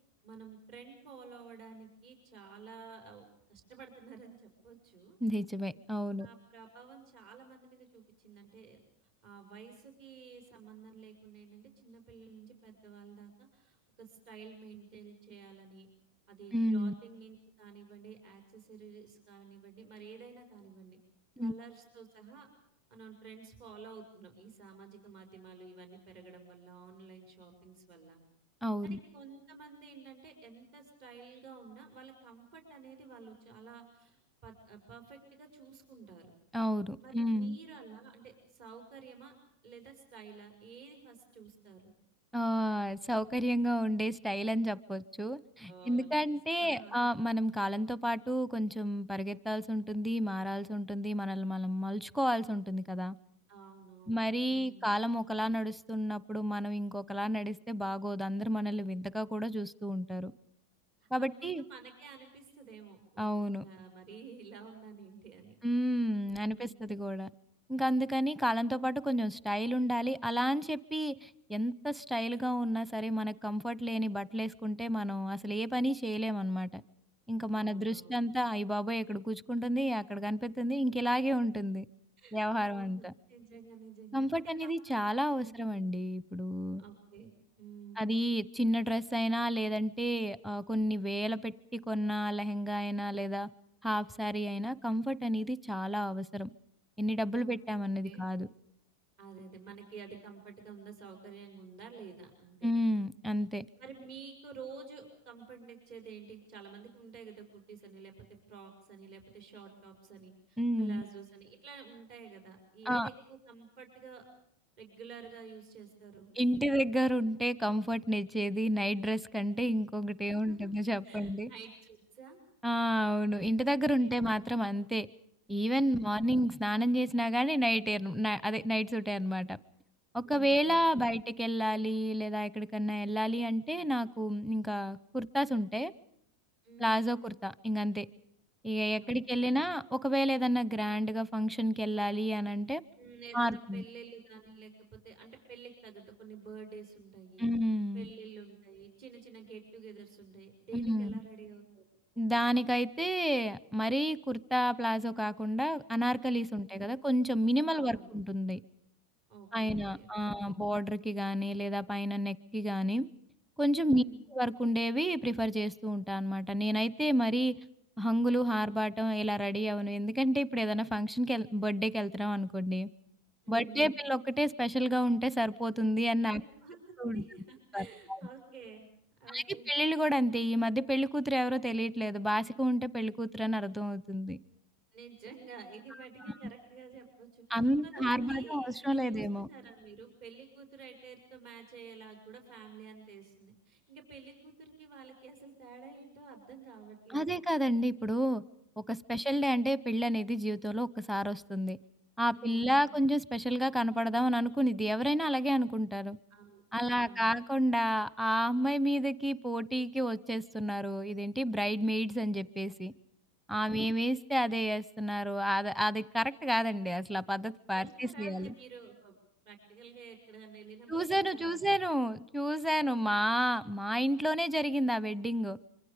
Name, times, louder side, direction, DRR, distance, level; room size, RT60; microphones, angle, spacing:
voice 1, 0.2-3.2 3.5-5.2 6.2-8.8 9.2-15.9 16.3-21.0 21.4-22.5 22.9-28.2 28.8-36.3 37.0-39.3 39.6-41.9 45.7-47.1 53.5-55.0 61.0-63.3 63.6-65.6 65.9-66.0 66.3-66.9 77.5-78.3 82.2-84.5 85.1-85.9 86.8-87.3 87.6-88.1 97.4-97.5 98.0-98.3 99.2-102.7 103.8-113.1 113.5-114.3 114.8-116.8 120.2-120.7 121.0-122.4 124.0-124.1 130.2-131.1 136.6-137.1 139.0-139.6 143.0-147.5 147.9-151.8 156.5-156.9 157.7-158.1 159.3-160.7 163.8-164.2 173.4-174.0 176.3-178.9 179.2-179.7 184.9-197.4 202.3-203.0 206.3-207.3 217.7-219.2 219.5-221.7, right 5 dB, 55° right, 4 dB, 5.6 m, -51 dB
voice 2, 5.2-6.3 16.5-16.9 21.4-21.5 28.6-29.0 36.5-37.6 42.3-53.2 54.1-60.3 61.1-61.6 63.2-63.6 65.6-67.3 67.7-76.8 77.3-81.8 82.3-83.1 84.1-86.8 88.0-93.5 93.8-96.5 97.0-98.5 102.6-103.7 110.6-111.0 112.9-113.1 116.4-121.5 122.6-125.1 125.5-129.6 130.1-135.9 136.8-138.1 138.6-142.8 143.3-143.8 147.4-148.1 150.7-151.2 152.2-158.6 159.5-163.1 163.6-164.0 164.3-167.5 168.0-172.9 173.5-176.4 177.0-177.2 177.7-178.2 179.3-184.4 187.5-189.5 197.1-198.4 198.8-201.8 202.2-206.2 206.7-212.9 213.5-218.5 220.9-225.6, equal, 5° right, 18 dB, 0.8 m, -31 dB
26.0 x 24.5 x 5.1 m, 0.68 s
supercardioid pair, 135°, 0 cm